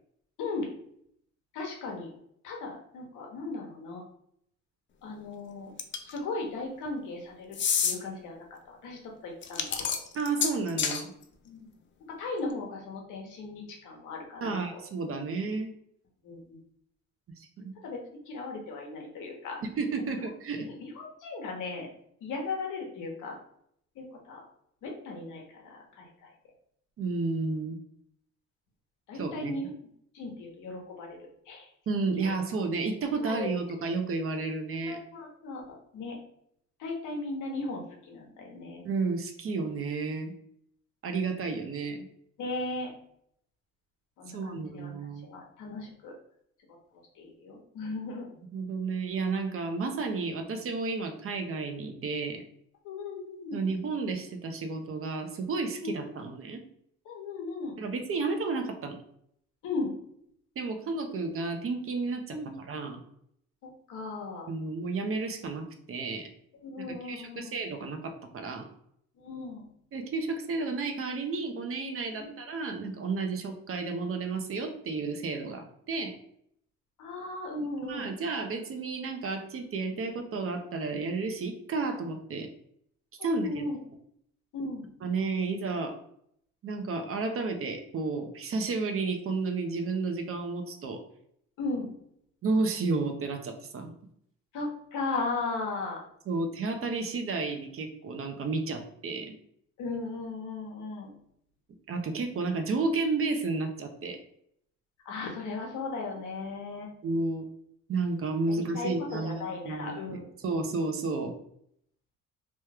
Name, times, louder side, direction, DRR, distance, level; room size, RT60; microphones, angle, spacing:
voice 1, 1.5-2.1 2.4-4.0 5.0-5.7 6.0-7.6 7.8-9.7 11.4-11.7 12.2-14.6 16.2-16.6 17.8-18.0 18.3-19.6 20.0-20.1 20.8-21.9 22.2-23.3 24.0-24.4 24.8-26.3 29.1-29.7 30.1-31.2 31.5-31.7 32.2-32.4 33.2-33.5 34.9-35.6 35.9-36.2 36.8-38.8 42.4-42.9 44.2-44.9 45.2-46.1 47.2-48.3 52.8-53.6 55.8-55.9 57.0-57.7 59.6-59.9 62.3-62.6 63.9-64.5 66.6-67.6 69.2-69.7 72.2-72.3 77.0-78.1 83.2-83.8 84.5-84.9 91.6-91.9 94.5-96.0 99.8-101.1 105.0-106.9 108.5-110.6, left 3 dB, 85° left, 0 dB, 0.9 m, -37 dB
sound 1, 5.8-6.2 7.5-8.0 9.4-11.0, left 7 dB, 40° left, 0.4 m, -28 dB
voice 2, 10.1-11.1 14.4-15.7 17.4-17.7 19.6-20.7 27.0-27.8 29.2-29.7 31.9-35.0 38.8-40.3 41.0-42.1 44.3-45.3 48.5-52.4 53.5-56.6 57.8-59.0 60.6-63.0 64.5-66.3 66.8-68.7 69.9-76.1 77.8-82.5 83.2-83.7 85.0-86.0 86.6-91.0 92.4-93.9 96.3-99.3 101.9-104.2 107.0-107.4 107.9-111.3, right 3 dB, 45° right, 5 dB, 0.6 m, -32 dB
3.0 x 2.3 x 3.3 m, 0.71 s
cardioid pair, 90°, 30 cm